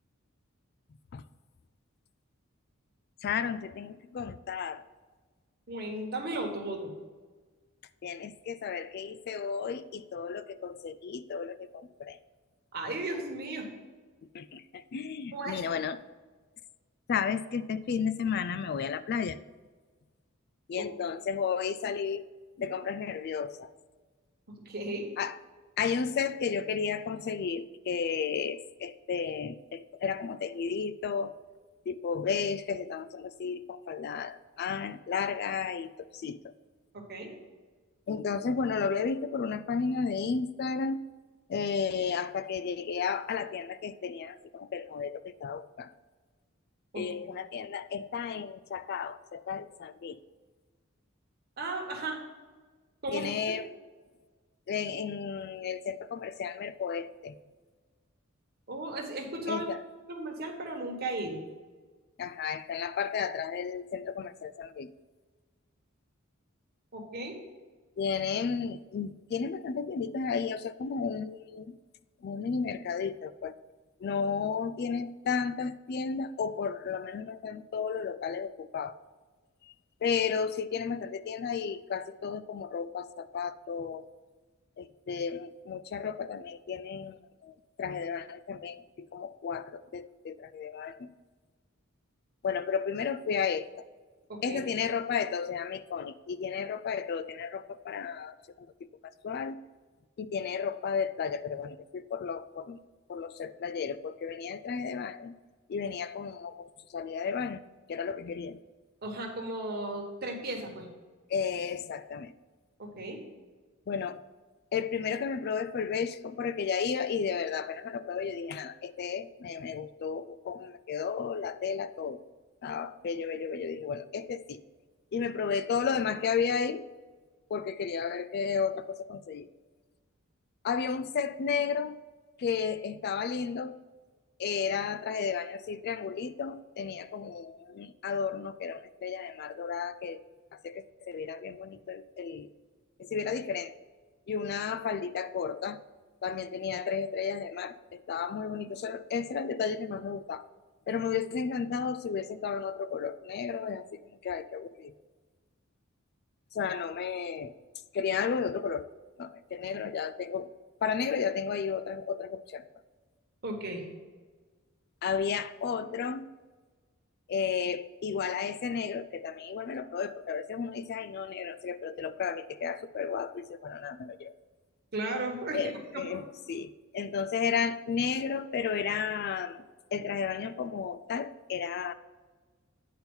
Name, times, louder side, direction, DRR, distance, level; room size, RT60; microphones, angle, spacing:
voice 1, 3.2-4.9 8.0-12.2 14.3-16.0 17.1-19.4 20.7-22.3 22.6-23.7 25.2-25.4 25.8-31.4 31.9-36.4 38.1-41.0 41.5-45.9 46.9-50.2 53.1-53.7 54.7-57.3 59.5-59.8 62.2-64.9 68.0-71.8 72.2-73.6 74.0-79.0 79.6-79.7 80.0-84.1 84.8-91.1 92.4-93.9 94.4-98.7 99.2-99.6 100.2-102.8 103.1-105.3 105.7-107.6 107.9-108.6 111.3-112.3 113.9-114.2 114.7-122.2 122.6-124.6 125.1-126.9 127.5-129.5 130.6-132.0 132.4-133.8 134.4-140.2 140.5-142.5 143.0-143.7 144.3-145.8 146.2-150.5 150.9-154.9 156.5-157.5 157.9-158.9 159.2-160.5 160.8-162.6 165.0-166.3 167.3-174.3 175.5-179.6 179.9-181.9, left 6 dB, 50° left, 14 dB, 0.3 m, -33 dB
voice 2, 5.7-6.9 12.7-13.7 15.3-15.6 20.8-20.9 24.6-25.1 36.9-37.3 46.9-47.0 51.6-52.2 53.0-53.3 58.7-59.6 60.1-61.4 66.9-67.4 94.3-94.6 109.0-110.9 112.8-113.2 163.4-163.8 174.9-175.6 175.9-176.2, right 2 dB, 50° right, 2 dB, 1.4 m, -35 dB
9.2 x 4.4 x 5.5 m, 1.4 s
head